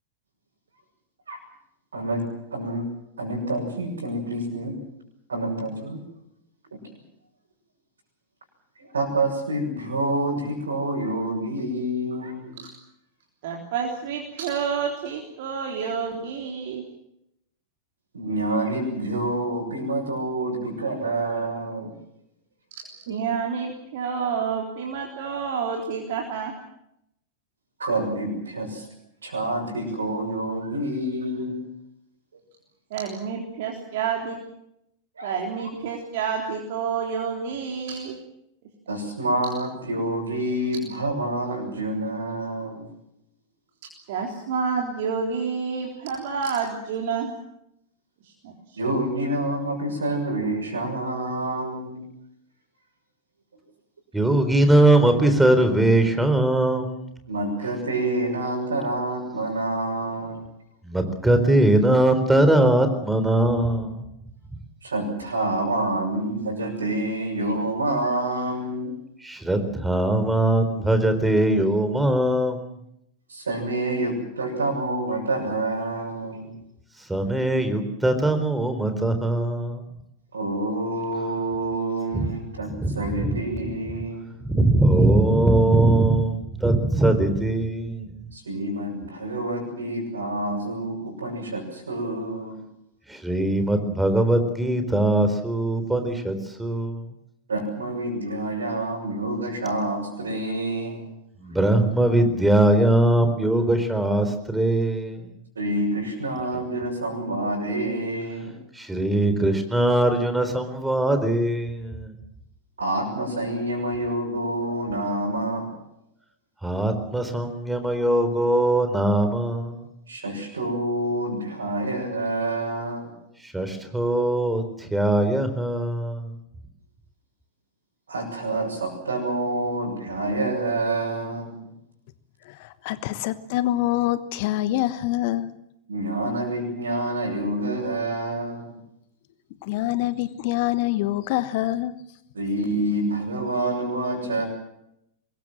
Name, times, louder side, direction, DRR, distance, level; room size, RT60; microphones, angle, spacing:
voice 1, 1.9-2.9 3.2-4.8 5.3-6.0 6.7-6.8 8.9-12.6 18.1-21.9 23.1-23.2 27.8-28.8 29.2-31.7 35.2-35.3 38.9-42.9 48.8-52.0 57.3-60.4 64.8-68.9 73.3-76.5 80.3-84.3 88.3-92.6 97.5-101.1 105.5-108.5 112.8-115.7 120.1-123.1 128.1-131.6 135.9-138.8 142.3-144.4, right 1 dB, 70° right, -3 dB, 6.5 m, -27 dB
voice 2, 13.4-16.8 22.7-26.5 32.9-34.4 35.2-38.2 44.1-47.3 48.2-48.8, right 6 dB, 50° right, 0 dB, 3.6 m, -29 dB
voice 3, 54.1-57.0 60.8-64.1 69.2-72.7 77.1-79.9 82.1-82.3 82.8-83.4 84.4-88.2 93.1-97.0 101.4-105.3 108.7-112.2 116.6-119.9 123.4-126.3, right 1 dB, 5° right, 8 dB, 4.1 m, -21 dB
voice 4, 132.4-135.6 139.6-141.9, left 15 dB, 50° left, 14 dB, 1.2 m, -25 dB
24.5 x 21.5 x 7.6 m, 0.80 s
figure-of-eight pair, 90°, 0 cm